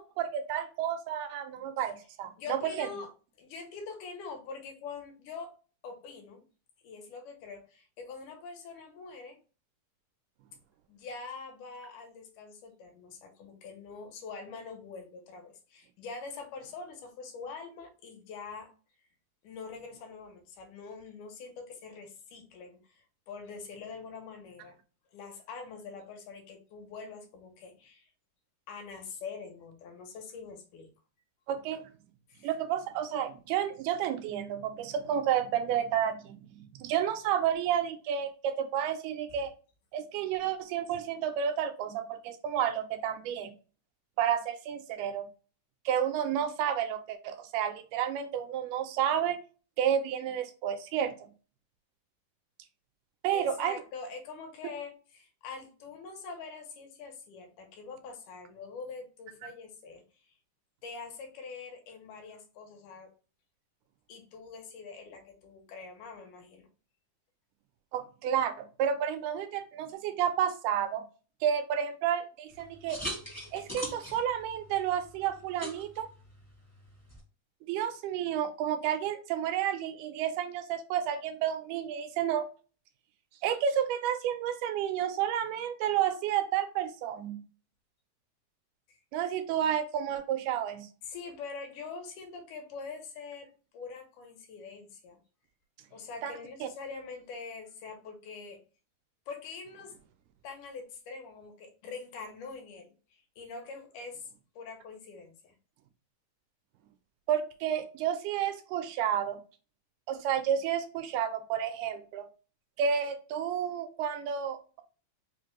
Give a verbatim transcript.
porque tal cosa no me parece, o sea, yo, no opino, yo entiendo que no, porque cuando yo opino, y es lo que creo, que cuando una persona muere, ya va al descanso eterno, o sea, como que no, su alma no vuelve otra vez. Ya de esa persona, esa fue su alma y ya no regresa nuevamente, o sea, no, no siento que se reciclen, por decirlo de alguna manera, las almas de la persona y que tú vuelvas como que a nacer en otra, no sé si me explico. Porque lo que pasa, o sea, yo, yo te entiendo, porque eso como que depende de cada quien. Yo no sabría de que, que te pueda decir de que es que yo cien por ciento creo tal cosa, porque es como algo que también, para ser sincero, que uno no sabe lo que, o sea, literalmente uno no sabe qué viene después, ¿cierto? Pero Exacto, hay... es como que al tú no saber a ciencia cierta qué va a pasar luego de tu fallecer, te hace creer en varias cosas, o sea, y tú decides en la que tú creas más, me imagino. Oh, claro, pero por ejemplo, no sé, te- no sé si te ha pasado que, por ejemplo, dicen de que es que eso solamente lo hacía fulanito. Dios mío, como que alguien, se muere alguien y diez años después alguien ve a un niño y dice, no, es que eso que está haciendo ese niño solamente lo hacía tal persona. No sé si tú has como escuchado eso. Sí, pero yo siento que puede ser pura coincidencia. O sea, que no También, necesariamente sea porque, porque irnos tan al extremo, como que reencarnó en él, y no que es pura coincidencia. porque yo sí he escuchado, o sea, yo sí he escuchado, por ejemplo, que tú cuando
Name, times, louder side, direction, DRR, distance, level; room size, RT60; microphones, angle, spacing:
voice 1, 0.0-2.9 31.5-31.8 32.4-39.5 39.9-43.5 44.2-45.3 45.9-49.4 49.8-51.3 53.2-53.8 67.9-71.0 71.4-73.0 73.5-76.1 77.7-82.5 83.4-87.4 89.1-90.9 96.2-96.3 96.6-96.7 107.3-109.4 110.1-112.3 112.8-114.6, right 9 dB, 85° right, 7 dB, 2.1 m, -31 dB
voice 2, 2.4-3.1 3.4-5.5 5.8-6.4 6.8-9.4 10.9-18.7 19.4-24.8 25.1-28.1 28.7-30.9 32.3-32.5 53.3-60.3 60.8-63.1 64.1-66.7 88.9-89.0 91.0-93.5 93.7-95.2 95.9-98.6 99.3-100.0 100.4-104.3 104.6-105.5, left 4 dB, 80° left, 3 dB, 2.3 m, -44 dB
sound 1, 72.5-77.2, right 1 dB, 20° left, 0.4 m, -43 dB
5.1 x 2.1 x 3.0 m, 0.36 s
omnidirectional pair, 3.6 m